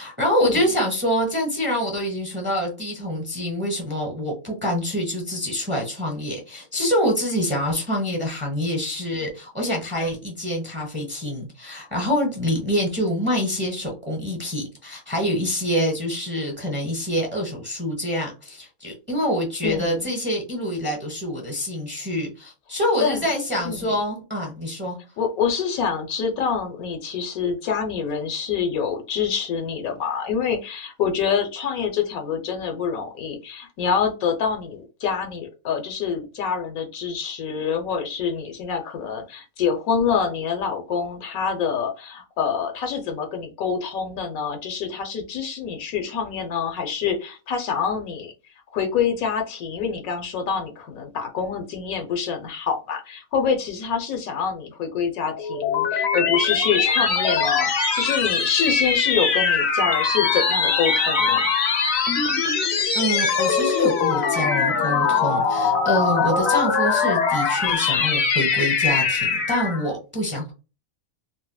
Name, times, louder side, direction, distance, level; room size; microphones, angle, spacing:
voice 1, 0.0-25.0 62.9-70.5, equal, 10° right, 0.8 m, -26 dB
voice 2, 19.6-20.1 23.0-23.3 23.6-23.9 25.2-48.3 48.7-61.5, left 6 dB, 75° left, 1.1 m, -26 dB
sound 1, 55.2-69.9, left 5 dB, 60° left, 0.8 m, -22 dB
4.0 x 2.0 x 2.2 m
omnidirectional pair, 1.5 m